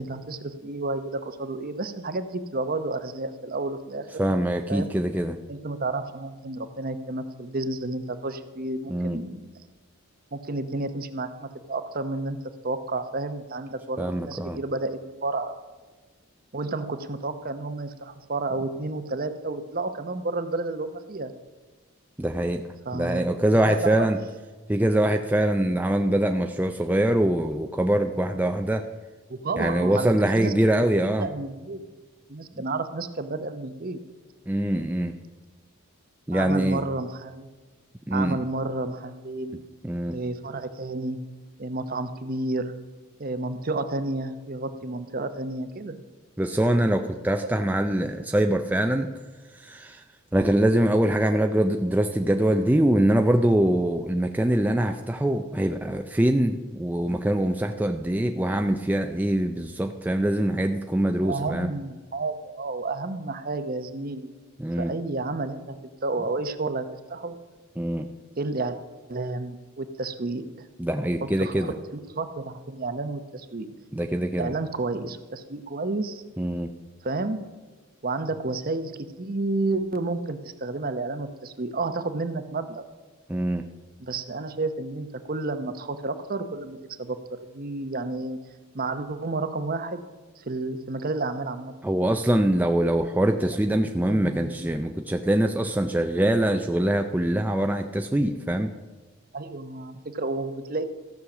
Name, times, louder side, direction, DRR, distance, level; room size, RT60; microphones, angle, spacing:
voice 1, 0.0-4.1 4.7-4.9 5.5-9.5 10.3-12.4 12.6-15.6 16.5-21.3 22.9-23.3 23.6-24.1 29.3-30.1 30.4-30.5 31.0-31.9 32.3-34.0 36.3-37.5 38.1-39.6 40.1-41.2 41.6-42.7 43.2-45.9 61.2-64.3 64.7-66.8 67.1-67.3 68.4-68.8 69.1-70.7 71.4-73.7 74.4-76.2 77.0-77.5 78.0-78.9 79.2-82.8 84.0-88.4 88.7-90.0 90.4-91.7 93.7-94.7 99.3-100.8, right 2 dB, 40° right, 10 dB, 0.8 m, -31 dB
voice 2, 4.2-5.4 8.9-9.2 14.0-14.6 22.2-22.6 22.9-24.2 24.7-28.8 29.6-31.3 32.5-32.6 34.5-35.1 36.3-36.8 38.1-38.4 39.8-40.2 46.4-49.1 49.5-50.0 50.3-61.7 64.6-64.9 67.8-68.1 70.8-71.7 73.9-74.5 76.4-76.7 83.3-83.6 91.8-98.7, right 1 dB, 10° right, 4 dB, 0.4 m, -23 dB
14.0 x 6.4 x 7.1 m, 1.3 s
head